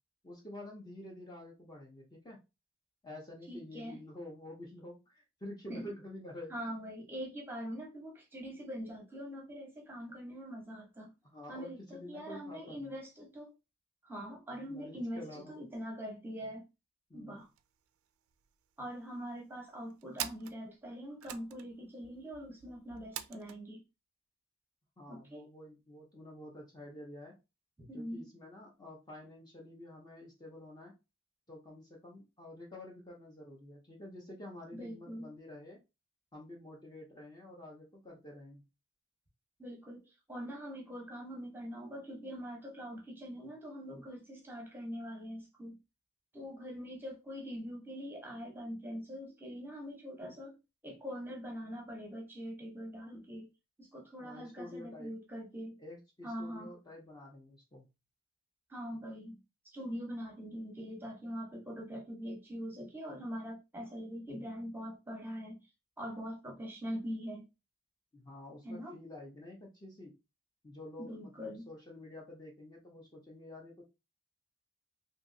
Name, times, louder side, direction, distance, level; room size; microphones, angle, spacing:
voice 1, 0.2-2.4 3.0-6.8 11.2-12.9 14.5-15.5 17.1-17.4 25.0-27.3 27.9-30.9 31.5-35.8 36.3-38.6 54.2-55.1 55.8-57.8 68.1-70.1 70.6-73.8, left 1 dB, 20° left, 0.6 m, -49 dB
voice 2, 3.5-4.0 5.7-5.9 6.5-11.1 11.5-13.5 14.0-16.7 17.1-17.5 18.8-23.8 25.1-25.4 27.8-28.3 34.7-35.3 39.6-45.8 46.3-50.6 50.8-53.5 53.8-55.8 56.2-56.7 58.7-65.7 66.0-67.4 68.6-68.9 71.0-71.7, equal, 10° right, 0.8 m, -43 dB
sound 1, 17.4-17.7 18.0-18.1 18.3-19.0 19.5-23.6, right 11 dB, 70° right, 0.3 m, -45 dB
2.9 x 2.7 x 2.6 m
head